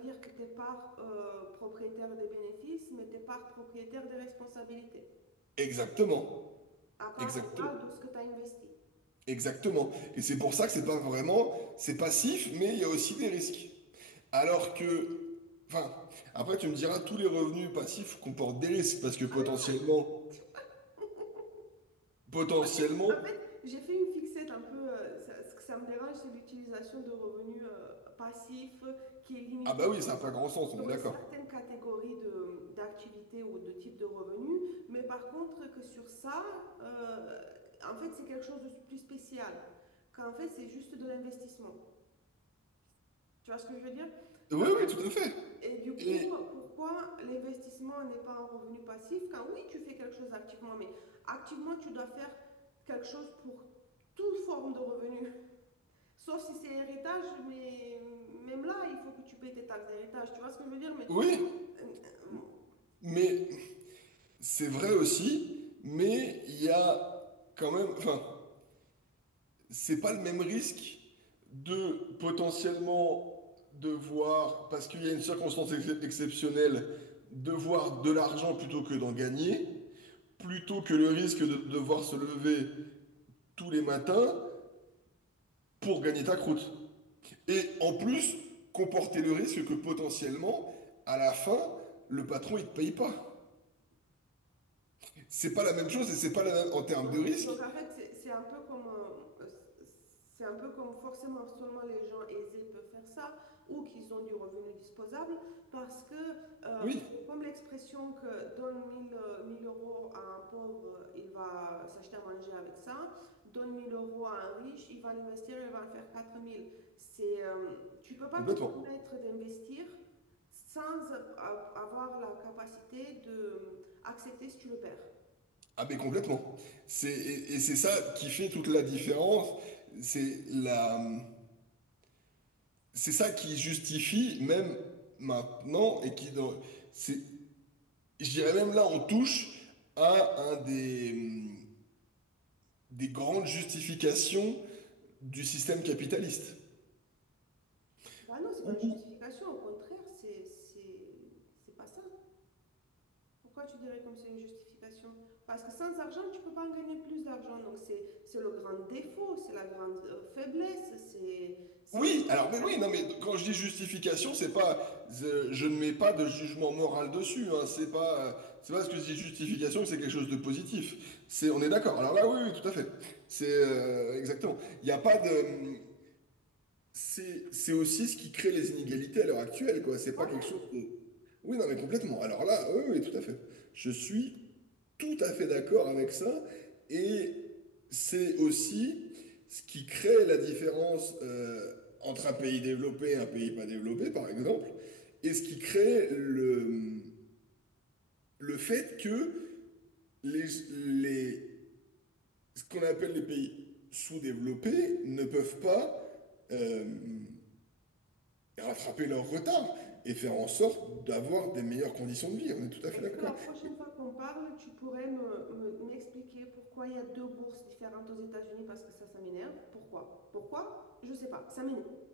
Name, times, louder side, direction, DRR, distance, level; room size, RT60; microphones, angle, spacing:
voice 1, 0.0-5.0 7.0-8.7 19.3-19.8 20.5-20.7 21.0-21.6 22.6-22.7 23.1-23.4 23.6-29.9 30.8-39.6 40.1-41.8 43.4-44.1 44.6-44.8 45.6-52.4 52.9-53.6 54.2-55.4 56.2-61.1 61.8-62.5 97.0-99.9 100.4-116.7 117.1-119.9 120.7-125.1 148.3-148.9 149.2-151.3 151.8-152.1 153.4-154.5 154.8-155.2 155.5-161.6 161.9-162.1 162.6-163.1 180.2-180.6 212.9-221.8, right 1 dB, 80° right, 4 dB, 3.2 m, -42 dB
voice 2, 5.6-6.3 7.2-7.7 9.3-13.7 14.0-15.1 15.7-20.0 22.3-23.1 29.7-31.0 44.5-45.3 46.0-46.2 61.1-61.4 62.3-62.4 63.0-63.7 64.4-65.5 65.8-67.0 67.6-68.2 69.7-71.0 71.5-73.2 73.7-76.9 77.3-79.6 80.0-80.1 80.4-82.7 83.6-84.4 85.8-86.7 87.2-88.4 88.7-90.7 91.1-91.7 92.1-93.2 95.3-97.4 106.8-107.0 118.4-118.7 125.8-131.3 132.9-134.8 135.2-137.2 138.2-139.6 140.0-141.7 142.9-144.8 145.2-146.5 148.0-148.2 148.6-148.9 161.9-168.3 168.7-175.8 177.0-180.9 181.4-183.4 183.8-184.4 185.0-187.4 187.9-189.2 189.5-191.7 192.0-197.1 198.4-199.4 200.2-201.4 202.7-203.5 203.9-205.9 206.5-207.4 208.6-213.3, right 2 dB, 45° right, 7 dB, 2.1 m, -32 dB
27.5 x 24.5 x 5.1 m, 1.0 s
head